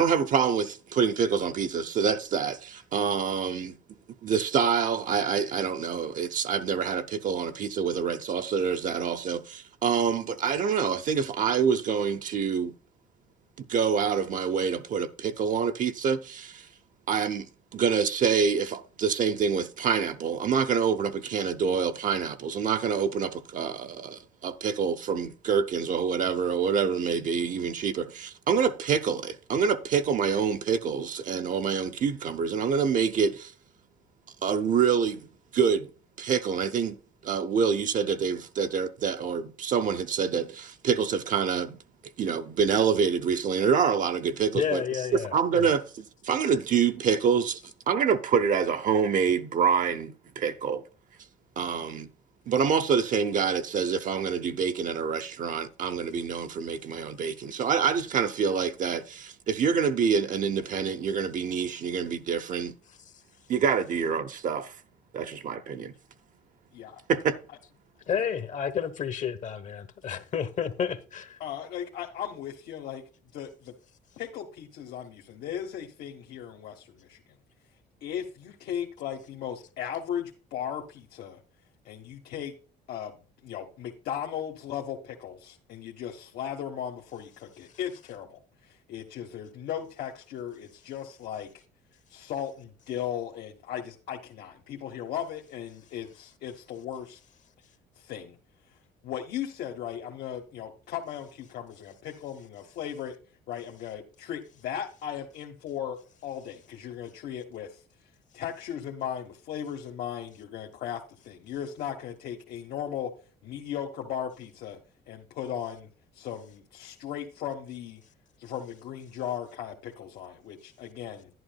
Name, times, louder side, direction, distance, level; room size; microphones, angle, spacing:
voice 1, 0.0-3.8 4.2-12.7 13.6-16.7 17.1-33.5 34.4-35.9 36.2-41.8 42.2-44.8 45.1-47.6 47.9-50.8 51.6-52.1 52.5-62.7 63.5-64.8 65.1-65.9 67.1-67.4, right 6 dB, 50° right, 0.8 m, -26 dB
voice 2, 44.5-45.7 68.1-71.4, left 8 dB, 45° left, 1.1 m, -31 dB
voice 3, 66.7-67.0 71.4-73.0 73.3-73.7 74.2-77.2 78.0-81.4 81.8-82.5 82.9-91.5 92.1-97.2 98.0-98.3 99.0-103.2 103.5-107.8 108.3-113.1 113.4-114.8 115.1-115.9 116.1-118.0 118.4-121.3, left 9 dB, 70° left, 1.3 m, -37 dB
11.0 x 10.5 x 2.3 m
cardioid pair, 110°, 17 cm